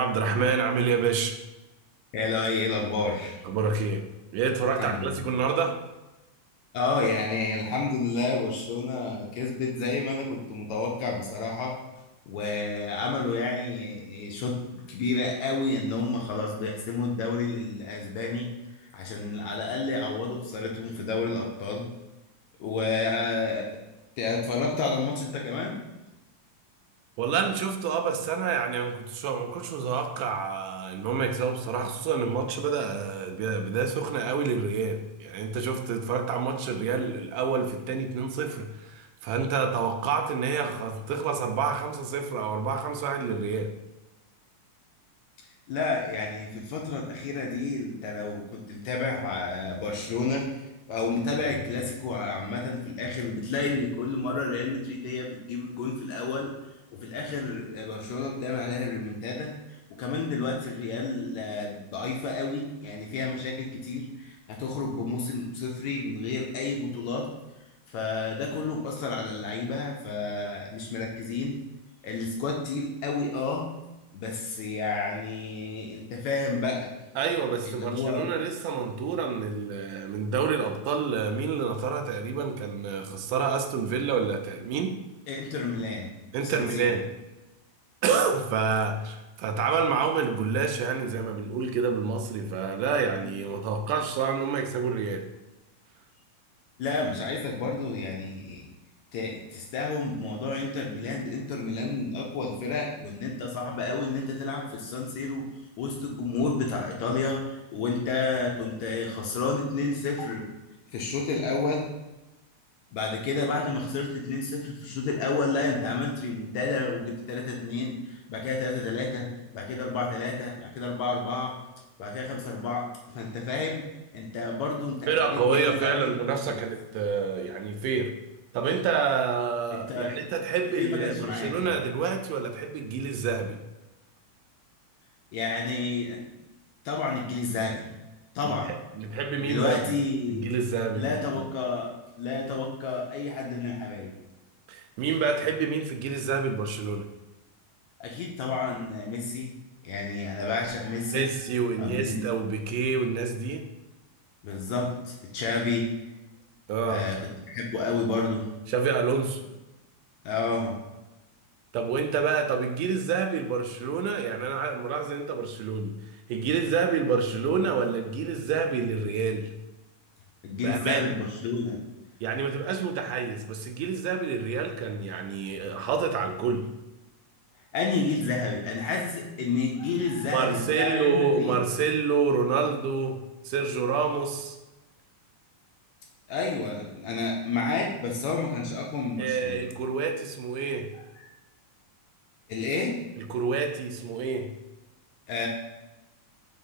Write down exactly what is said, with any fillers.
عبد الرحمن عامل ايه يا باشا؟ يا لا ايه الاخبار؟ اخبارك ايه؟ ايه اتفرجت على الحمد الكلاسيكو لله. النهارده؟ اه يعني الحمد لله برشلونة كسبت زي ما انا كنت متوقع بصراحة. وعملوا يعني شوط كبيرة قوي ان هم خلاص بيحسموا الدوري الاسباني عشان على الاقل يعوضوا خسارتهم في دوري الابطال. و اتفرجت على الماتش انت كمان؟ والله انا شفته اه، بس انا يعني ما كنتش ما كنتش متوقع آه، ان هم يكسبوا بصراحه، خصوصا ان الماتش بدا آه، ب- بدايه سخنه قوي للريال. يعني انت شفت اتفرجت على ماتش الريال الاول في الثاني اتنين صفر، فانت توقعت ان هي خ- تخلص اربعة خمسة صفر او اربعة خمسة واحد للريال. لا يعني في الفترة الأخيرة دي أنت لو كنت متابع آه، برشلونة أو متابع الكلاسيكو عامة في الآخر بتلاقي إن كل مرة ريال مدريد هي بتجيب الجون في الأول وفي الآخر برشلونة بتعمل عليها الريمونتادا. وكمان دلوقتي الريال آه، ضعيفة قوي يعني فيها مشاكل كتير. هتخرج بموسم صفري من غير أي بطولات. فده كله مأثر على اللعيبة فمش مركزين. السكواد تقيل قوي اه. بس يعني انت فاهم بقى ايوه، بس اللي برشلونه هو. لسه منطوره من ال- من دوري الابطال. آه، مين اللي نطرها تقريبا؟ كان آه، خسرها استون فيلا ولا تق- مين؟ انتر ميلان في انتر سان سيرو. ميلان. ف فاتعامل معاهم الجلاش، يعني زي ما بنقول كده بالمصري. فلا يعني ما توقعش صراحه ان هم يكسبوا الريال. لا مش عايزك برضو يعني ت- تستهون بموضوع انتر ميلان. انتر ميلان من اقوى الفرق وان انت صعب قوي ان انت تلعب في السان سيرو وسط الجمهور بتاع ايطاليا. وانت كنت خسران اتنين صفر في الشوط الاول. بعد كده بعد ما خسرت اتنين صفر في الشوط الاول لا انت عملت ريمونتادا وجبت تلاتة اتنين. بعد كده تلاتة تلاتة بعد كده اربعة تلاتة بعد كده اربعة اربعة بعد كده خمسة اربعة. فانت فاهم انت برضو انت فرقه اديت قويه جامد فعلا، قوي. المنافسه كانت آه، يعني فير. طب انت انت يعني انت تحب ايه ما ال- جاش معاك برشلونه يعني؟ دلوقتي ولا تحب الجيل الذهبي؟ يعني طبعا الجيل الذهبي طبعا. بتحب بتحب مين بقى في دلوقتي الجيل الذهبي لا البرشلونه؟ يتوقع لا يتوقع اي حد من الحبايب. مين بقى تحب مين في الجيل الذهبي لبرشلونه؟ اكيد طبعا ميسي يعني انا بعشق ميسي. ميسي وانيستا وبيكيه والناس دي. بالظبط تشافي. اه، آه كنت بحبه قوي برضو. شافي الونسو. اه طب وانت بقى، طب الجيل الذهبي لبرشلونة، يعني انا عارف- ملاحظ ان انت برشلوني، الجيل الذهبي لبرشلونة ولا الجيل الذهبي للريال؟ الجيل الذهبي بأمانة، لبرشلونة. يعني ما تبقاش متحيز، بس الجيل الذهبي للريال كان يعني حاطط على الكل. انهي جيل ذهبي؟ انا حاسس ان الجيل الذهبي بتاع ريال مارسيلو مدريد. مارسيلو رونالدو سيرجيو راموس. ايوه انا معاك بس هو ما كانش اقوى من آه برشلونة. الكرواتي اسمه ايه؟ الايه؟ الكرواتي اسمه ايه؟ آه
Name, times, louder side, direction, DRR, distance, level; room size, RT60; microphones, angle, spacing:
voice 1, 0.0-1.4 3.5-4.1 4.3-5.8 27.2-43.7 77.2-85.0 86.3-87.1 88.0-95.3 125.1-128.2 128.5-133.6 138.4-139.8 140.3-141.4 144.7-147.1 151.1-153.7 156.7-157.1 158.7-159.4 161.7-165.9 166.3-169.5 170.6-171.1 172.2-176.7 180.3-184.6 189.2-190.9 193.3-194.5, right 6 dB, 80° right, 6 dB, 2.1 m, -28 dB
voice 2, 2.1-3.4 4.8-5.2 6.7-11.7 12.3-18.5 18.9-21.9 22.6-23.7 24.2-25.8 45.7-56.5 56.9-59.5 60.0-67.3 67.9-71.6 72.0-73.7 74.1-76.9 77.7-78.3 85.3-86.1 86.4-86.9 93.2-93.3 96.8-98.6 99.1-105.5 105.8-110.4 110.9-111.9 112.9-119.3 119.5-121.6 122.0-123.8 124.1-126.1 126.5-126.6 129.7-130.2 130.8-131.8 135.3-136.4 136.9-137.9 138.4-138.7 139.4-140.5 141.0-141.9 142.2-144.1 148.0-149.5 149.8-151.3 151.8-152.2 154.4-155.9 156.9-158.5 160.3-160.7 170.4-171.8 177.7-181.6 186.3-189.6 190.9-191.0 192.5-193.0 195.3-195.5, left 4 dB, 75° left, 0 dB, 1.9 m, -30 dB
5.4 x 3.6 x 5.6 m, 1.0 s
omnidirectional pair, 3.8 m